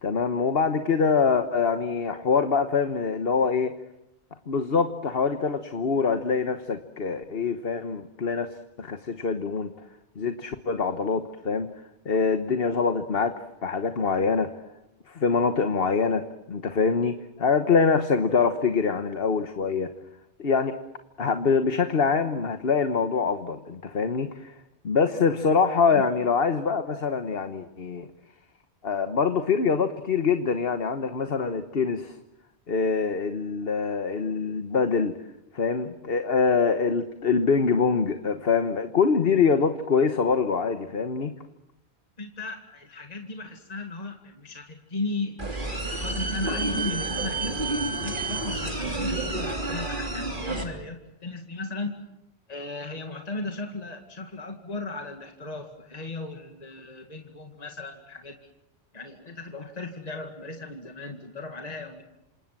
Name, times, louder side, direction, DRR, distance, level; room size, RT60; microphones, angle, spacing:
voice 1, 0.0-3.7 4.5-9.7 10.2-11.7 12.0-13.3 13.6-14.5 15.1-19.9 20.4-20.8 21.2-24.5 24.8-28.1 28.8-32.1 32.7-35.2 35.5-41.3, left 5 dB, 60° left, 8 dB, 1.4 m, -24 dB
voice 2, 25.9-26.2 42.2-45.4 46.0-47.7 48.0-51.9 52.5-58.4 58.9-62.0, left 2 dB, 35° left, 4 dB, 2.2 m, -36 dB
sound 1, 45.4-50.6, right 2 dB, 45° right, 3.7 m, -29 dB
28.5 x 26.5 x 7.6 m, 0.89 s
omnidirectional pair, 1.1 m